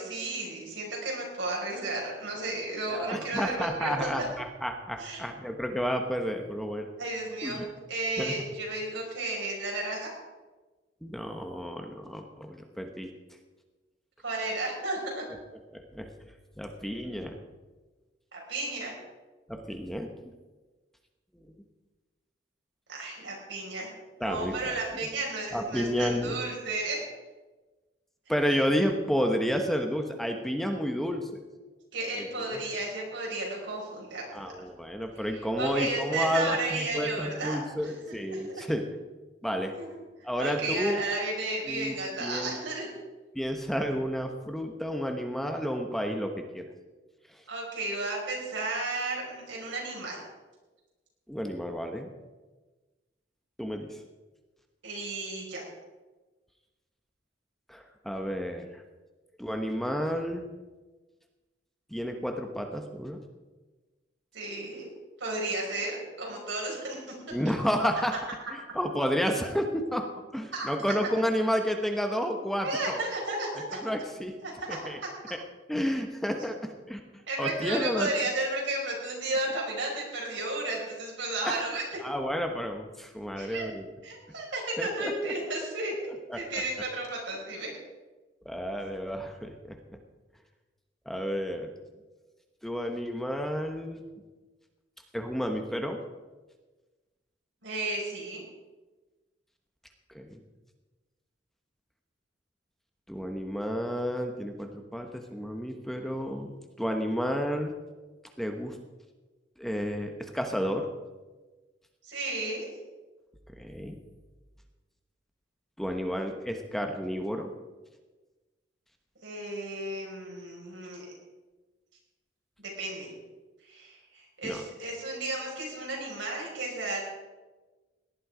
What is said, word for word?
sí, siento que me puedo arriesgar, no sé, no, no quiero hacer trampa. Yo creo que vas a perder, pero bueno. Ay, Dios mío. Eh, yo digo que la naranja, No, no, Paula, perdiste. ¿cuál era? La piña, La piña. la piña. Ay, la piña. Está No, muy pero la fácil. piña no es, La no es piña. tan dulce. Pero yo dije, podría ser dulce. Hay piñas muy dulces. Que él Hay piñas. podría, ese podría lo confunde a Ah, uno. bueno, pero ¿y cómo, y Porque cómo ustedes hablas ahora que iría puede yo, ser ¿verdad? dulce? Sí, sí. Vale. Ok, Ahora tú ahora viene mi mm, venganza. pien- piensa en una fruta, un animal o un país, lo que quieras. Ok, voy a pensar en un animal. Un animal, ¿vale? Tú me dices. Y ya. A ver, tu animal tiene cuatro patas, ¿verdad? Sí, podría ser, como todos los animales. No, o podría ser. No. No conozco un animal que tenga dos o cuatro. Eso no existe. O tiene Efectivamente una. podría ser porque de pronto un día iba caminando y perdió una, entonces pues ah, no me... Ah, bueno, pero pf, madre mía. No mentira, sí. Sí tiene cuatro patas, dime. Vale, vale. A ver, tu animal es un mamífero. Eh, sí. Ok. Tu animal tiene cuatro patas, es un mamífero. Tu animal le gusta, eh, es cazador. Sí. Ok. Tu animal es carnívoro. Eh, mm, depende. No. Es, es un, digamos que es un animal que se da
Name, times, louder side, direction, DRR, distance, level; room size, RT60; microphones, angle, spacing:
voice 1, 0.0-4.3 5.0-5.2 7.0-7.6 7.9-10.1 14.2-15.3 18.3-18.9 22.9-23.9 24.2-27.0 31.9-34.4 35.6-37.9 38.3-38.7 39.8-39.9 40.4-42.9 47.5-50.2 54.8-55.6 64.3-64.9 65.2-67.2 70.5-70.9 72.6-73.8 74.4-74.8 77.3-82.0 83.4-83.7 84.0-85.9 86.3-87.7 97.6-98.4 112.0-112.7 119.2-121.0 122.6-123.1 123.6-127.2, right 2 dB, 80° right, -2 dB, 5.6 m, -33 dB
voice 2, 2.9-6.9 7.4-7.7 8.2-8.4 11.0-13.1 15.7-16.1 16.6-17.4 19.5-20.1 21.3-21.5 24.2-24.8 25.5-26.4 28.3-31.4 32.2-32.6 34.3-38.8 39.4-39.7 40.2-41.0 41.7-42.6 43.3-46.7 51.3-52.1 53.6-53.9 57.7-58.8 59.4-60.5 61.9-63.2 67.3-68.2 68.5-70.1 70.3-73.0 73.7-74.3 74.7-75.0 75.3-75.4 75.7-77.0 77.4-78.1 81.4-81.6 82.0-83.9 84.8-85.3 86.3-86.6 88.4-89.8 91.1-91.7 92.6-94.0 95.1-96.0 100.1-100.4 103.1-106.5 106.8-107.7 108.4-108.8 109.6-110.9 113.6-114.0 115.8-117.5 124.4-124.6, equal, ahead, 4 dB, 1.0 m, -31 dB
17.5 x 11.0 x 5.0 m, 1.2 s
head